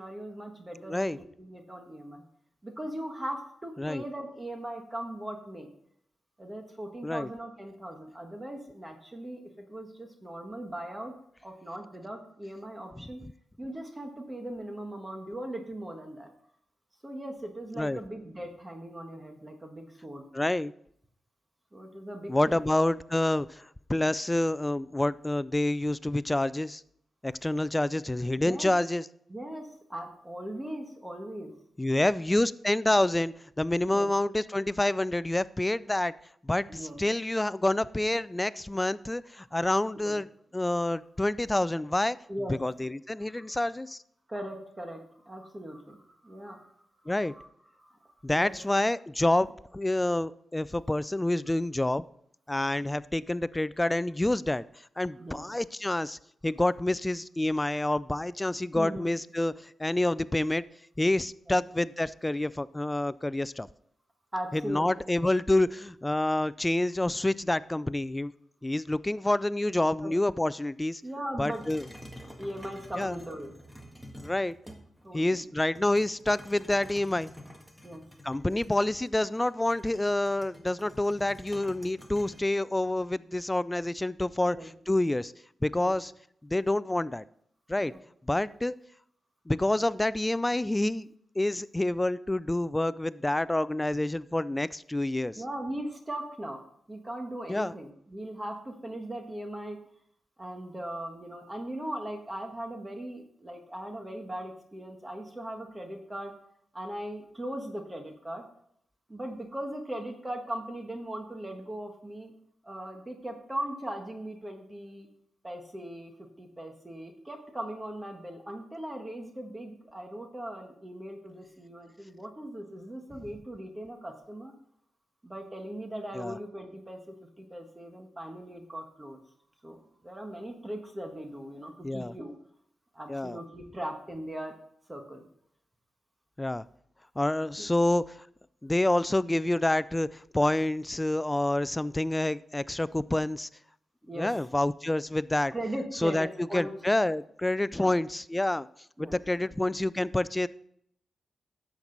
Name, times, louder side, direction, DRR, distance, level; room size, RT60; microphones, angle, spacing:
voice 1, 0.0-2.2 2.6-5.7 6.4-11.1 11.4-13.2 13.6-16.3 17.0-20.2 21.7-22.6 28.4-28.7 29.3-31.5 33.9-34.1 36.7-37.0 40.0-40.2 42.3-42.6 43.3-43.5 44.3-46.7 47.0-47.5 47.8-48.5 55.2-55.4 58.7-59.1 61.5-61.6 64.3-64.9 70.0-70.1 71.0-71.6 72.4-73.5 75.0-75.4 77.8-78.0 78.5-78.6 84.5-84.7 85.8-86.0 87.8-88.0 95.4-96.6 96.9-99.8 100.4-106.3 106.7-108.4 109.1-112.3 112.6-115.1 115.4-124.5 125.2-129.2 129.6-132.3 132.9-134.6 134.9-135.2 137.6-137.7 144.0-144.5 145.5-146.8 147.7-147.9 149.0-149.5, right 1 dB, 20° right, 4 dB, 1.4 m, -39 dB
voice 2, 0.9-1.2 3.8-4.0 7.0-7.3 17.8-18.0 20.3-20.7 22.3-26.8 27.2-29.1 31.8-36.1 36.4-40.3 40.5-42.2 42.5-44.0 47.1-47.3 48.2-52.0 52.5-54.6 55.0-60.6 61.0-63.7 64.5-68.3 68.6-71.0 71.4-71.8 73.0-73.2 74.2-74.6 75.1-77.3 78.2-84.6 84.9-85.3 85.6-86.1 86.4-87.2 87.7-87.9 88.3-88.7 89.5-91.1 91.4-95.4 97.5-97.7 126.2-126.4 131.8-132.1 133.1-133.4 136.4-136.6 137.2-138.2 138.6-143.5 144.2-145.5 146.0-148.7 149.0-150.5, left 1 dB, 15° left, 17 dB, 0.3 m, -28 dB
sound 1, 71.4-75.1 75.8-82.4, equal, 5° right, 1.6 m, -49 dB
10.5 x 7.3 x 4.0 m, 0.69 s
cardioid pair, 90°, 0 cm